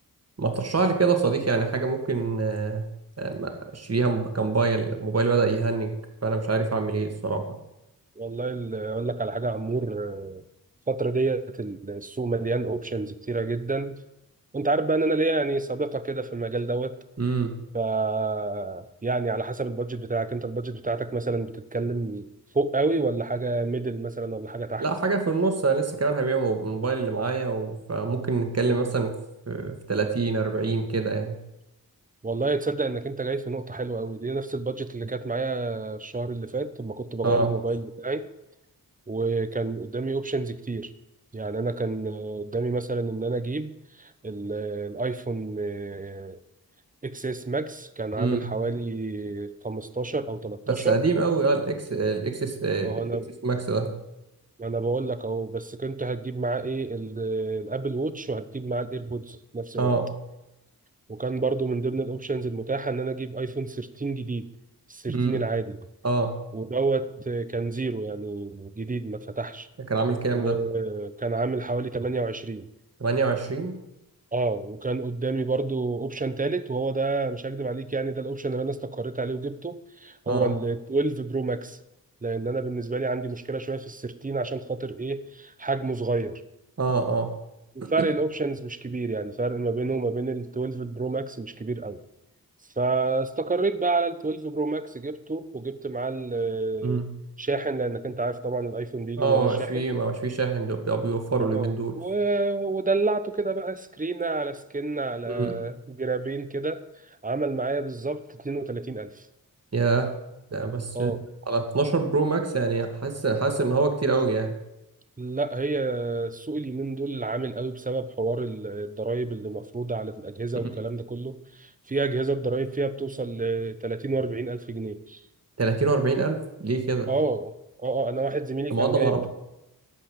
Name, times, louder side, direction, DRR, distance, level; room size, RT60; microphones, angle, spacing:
voice 1, 0.4-2.8 3.2-6.0 6.2-7.4 17.2-17.5 24.8-29.1 29.5-31.4 37.2-37.5 48.2-48.4 50.7-53.0 53.4-54.0 59.8-60.1 65.1-65.4 66.0-66.3 69.9-70.6 73.0-73.8 80.3-80.5 86.8-87.3 96.8-97.1 99.2-102.0 105.3-105.5 109.7-110.1 110.5-111.1 111.5-114.6 125.6-127.1 128.7-129.3, right 4 dB, 45° right, 5 dB, 2.0 m, -25 dB
voice 2, 8.2-10.4 10.9-14.0 14.5-16.9 17.7-22.3 22.5-24.9 28.8-28.9 32.2-38.3 39.1-40.9 41.3-46.4 47.0-51.0 52.8-53.3 54.6-59.9 61.1-64.5 64.9-65.8 66.5-69.7 70.3-72.7 74.3-81.8 82.2-86.4 87.7-92.0 92.8-97.0 97.4-99.9 101.5-106.8 107.2-109.2 110.9-111.2 115.2-125.2 127.1-127.5 127.8-129.2, right 3 dB, 25° right, 12 dB, 0.9 m, -29 dB
13.5 x 5.6 x 8.7 m, 0.91 s
wide cardioid pair, 85°, 36 cm